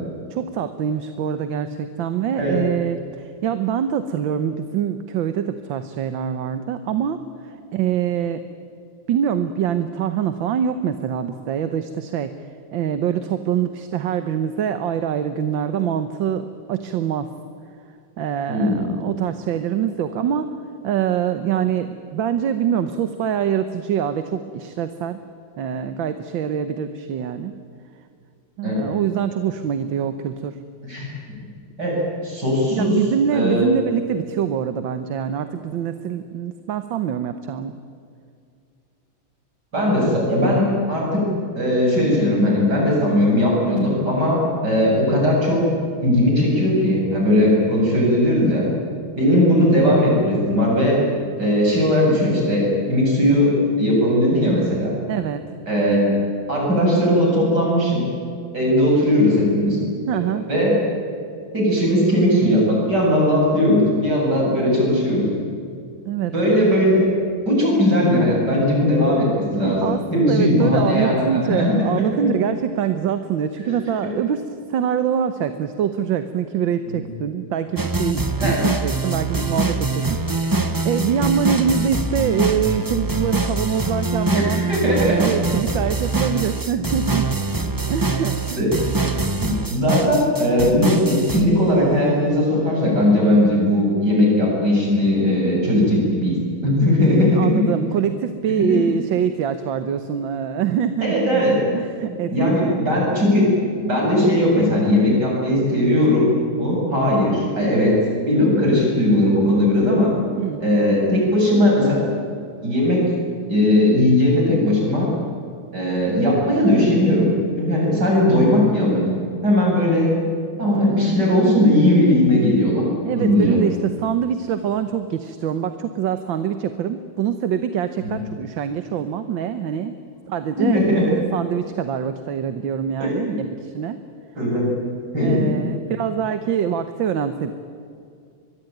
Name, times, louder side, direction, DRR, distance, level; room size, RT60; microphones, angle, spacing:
voice 1, 0.3-7.2 7.7-8.4 9.1-12.3 12.7-17.3 18.2-20.5 20.8-25.2 25.6-27.5 28.6-30.6 32.7-37.7 55.1-55.4 60.1-60.5 66.1-66.3 69.6-80.5 80.9-87.3 87.6-88.6 96.8-102.8 110.4-110.6 123.0-130.0 130.3-134.0 135.2-137.5, right 8 dB, 75° right, 10 dB, 1.7 m, -24 dB
voice 2, 18.5-18.8 28.6-28.8 30.8-31.1 31.8-33.0 33.3-33.7 39.7-41.2 41.6-45.6 46.0-48.6 49.1-51.0 51.4-53.5 53.8-54.9 55.7-56.1 56.5-58.0 58.5-59.8 60.1-60.7 61.5-65.3 66.2-67.1 67.4-72.3 73.6-73.7 76.9-77.0 78.4-78.6 84.3-85.2 88.6-88.7 89.4-96.4 96.6-97.5 98.7-98.9 101.0-101.6 102.3-103.5 103.8-108.0 108.2-110.1 110.6-112.0 112.6-113.0 113.5-115.1 115.7-119.1 119.4-120.1 120.6-122.8 123.2-123.6 130.6-131.0 133.0-133.4 134.4-134.7 135.1-135.5, left 1 dB, 55° right, -3 dB, 8.7 m, -18 dB
sound 1, 77.8-91.8, right 3 dB, 20° right, 0.5 m, -23 dB
24.5 x 22.0 x 9.2 m, 2.4 s
omnidirectional pair, 2.1 m